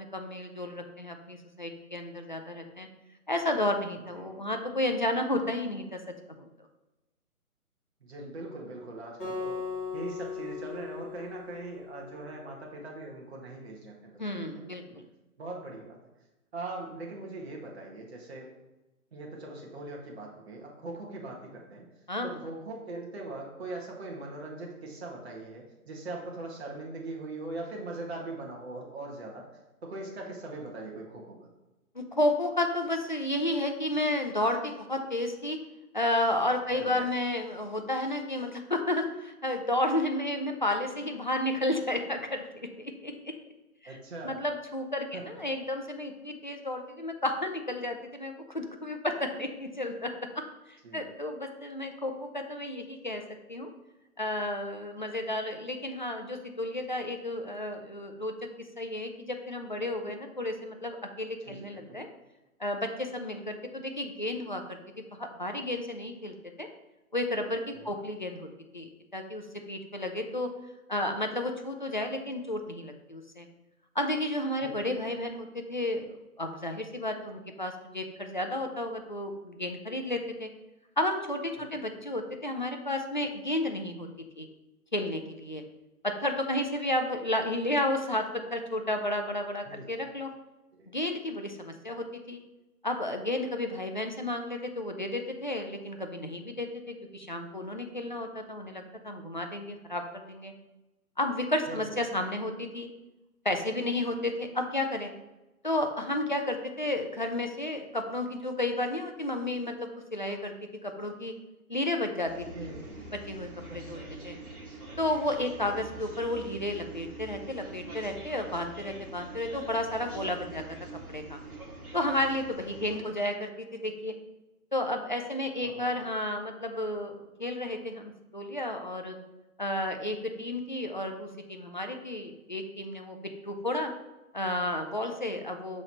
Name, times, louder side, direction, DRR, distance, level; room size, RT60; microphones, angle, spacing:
voice 1, 0.0-2.9 3.3-6.0 6.4-6.5 14.2-15.0 22.1-22.3 32.0-35.6 35.9-43.1 44.2-53.2 53.5-53.7 54.2-58.3 58.8-62.1 62.6-66.7 67.1-68.5 68.7-69.4 69.7-70.5 70.9-73.5 74.0-80.5 81.0-84.1 84.4-84.5 84.9-85.6 86.0-88.2 88.5-90.3 90.9-92.4 92.8-100.5 101.2-102.9 103.4-105.1 105.6-110.5 110.8-111.3 111.7-112.3 112.6-112.7 113.3-113.5 113.7-114.0 114.2-114.3 115.0-120.6 121.1-121.4 121.9-124.1 124.7-129.2 129.6-133.2 133.4-133.9 134.3-135.8, left 1 dB, 35° left, 4 dB, 0.4 m, -32 dB
voice 2, 8.0-9.6 9.9-15.0 15.4-16.0 16.5-18.5 19.1-21.9 22.2-29.5 29.8-31.4 36.7-37.1 43.8-44.4 45.1-45.2 50.8-51.1 61.4-62.0 67.7-68.0 74.6-74.9 81.6-81.8 89.6-89.9 90.7-90.9 101.7-101.8 112.5-113.1 113.7-114.0 119.8-120.2 122.9-123.1 125.6-126.2, right 2 dB, 45° right, -2 dB, 1.6 m, -41 dB
Acoustic guitar, 9.2-12.4, left 5 dB, 10° left, 0.9 m, -38 dB
sound 1, 112.3-123.0, right 3 dB, 75° right, 1.9 m, -44 dB
6.2 x 3.8 x 4.3 m, 1.0 s
figure-of-eight pair, 145°, 44 cm